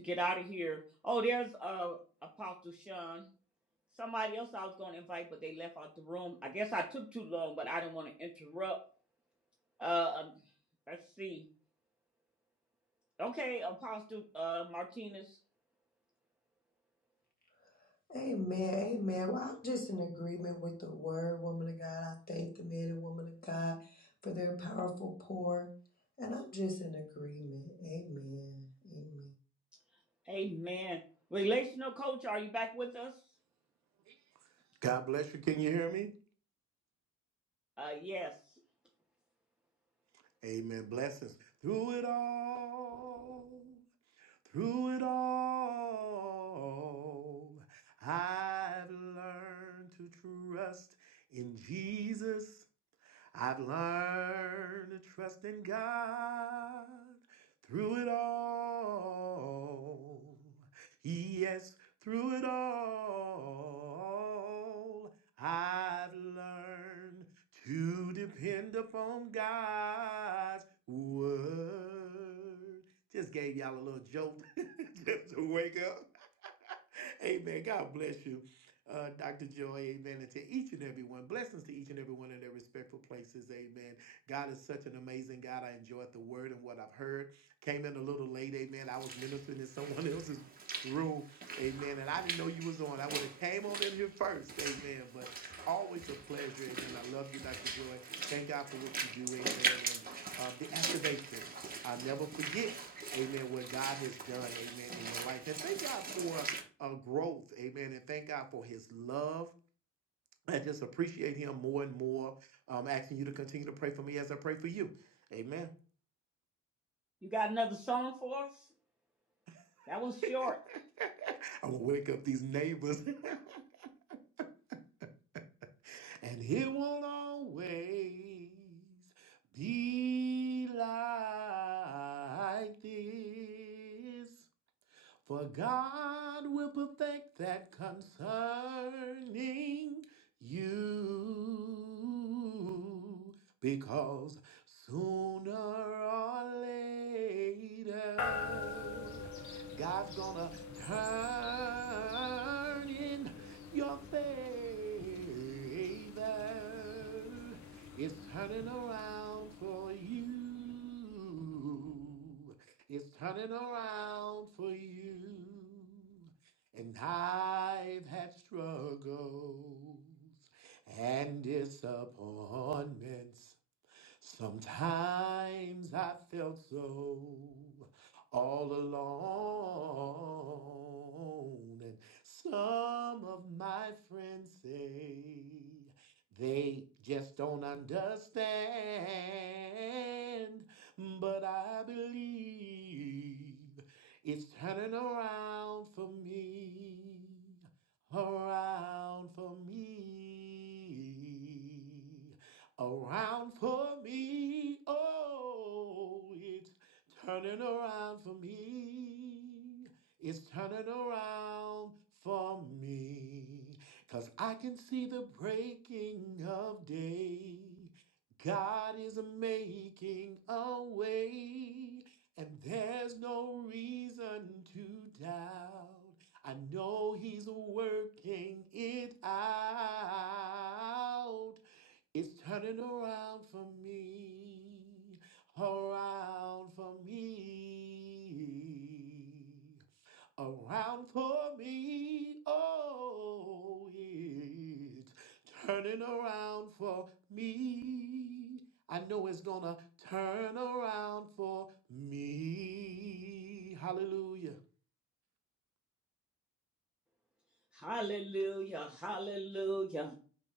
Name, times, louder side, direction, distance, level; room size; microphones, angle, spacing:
voice 1, 0.0-3.3 3.9-8.8 9.8-10.4 10.9-11.4 13.2-15.4 30.3-31.0 31.3-33.2 37.8-38.4 117.2-118.7 119.9-120.5 257.7-260.1, right 2 dB, 5° right, 1.0 m, -38 dB
voice 2, 18.1-25.7 26.2-29.3, left 1 dB, 30° left, 2.5 m, -39 dB
voice 3, 34.8-36.1 40.4-43.9 44.2-52.6 53.0-65.1 65.4-67.2 67.5-72.8 73.1-90.5 90.8-101.4 101.8-109.5 110.5-112.3 112.7-115.7 119.5-119.9 120.2-125.4 125.8-134.3 134.9-143.3 143.6-162.5 162.9-166.3 166.7-173.5 173.9-197.7 198.1-209.9 210.2-211.9 212.2-217.9 218.4-226.1 226.4-239.8 240.1-248.6 248.9-254.6, right 8 dB, 60° right, 0.8 m, -40 dB
Walk footsteps / Splash splatter, 88.8-106.6, right 4 dB, 30° right, 1.2 m, -42 dB
sound 1, 148.2-161.2, left 6 dB, 70° left, 1.0 m, -46 dB
5.3 x 3.3 x 5.4 m
cardioid pair, 90°, 30 cm